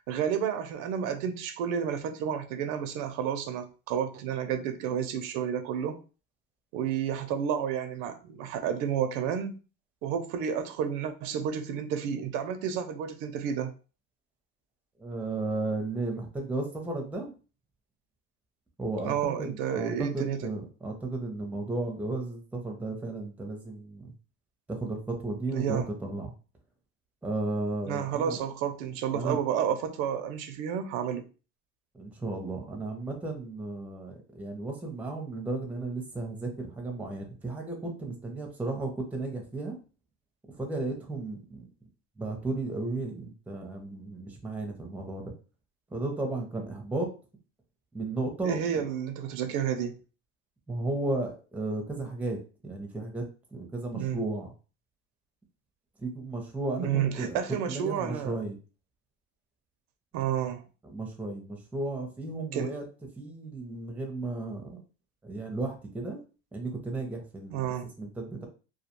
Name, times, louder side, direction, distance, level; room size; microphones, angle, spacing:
voice 1, 0.1-6.0 6.7-9.6 10.0-13.7 19.0-20.5 25.5-25.8 27.9-31.2 48.4-50.0 53.9-54.2 56.8-58.4 60.1-60.6 62.5-62.8 67.5-67.9, right 8 dB, 70° right, 0.5 m, -31 dB
voice 2, 15.0-17.3 18.8-19.1 19.4-24.1 24.7-26.3 27.2-28.4 29.1-29.4 32.0-39.8 40.6-41.7 42.2-45.3 45.9-47.1 47.9-48.6 50.7-52.4 52.6-53.2 53.5-54.5 56.0-57.4 57.7-58.6 60.8-62.8 63.2-64.8 65.2-66.2 66.5-67.6 68.0-68.5, right 2 dB, 5° right, 0.5 m, -34 dB
2.3 x 2.2 x 2.8 m
cardioid pair, 135°, 33 cm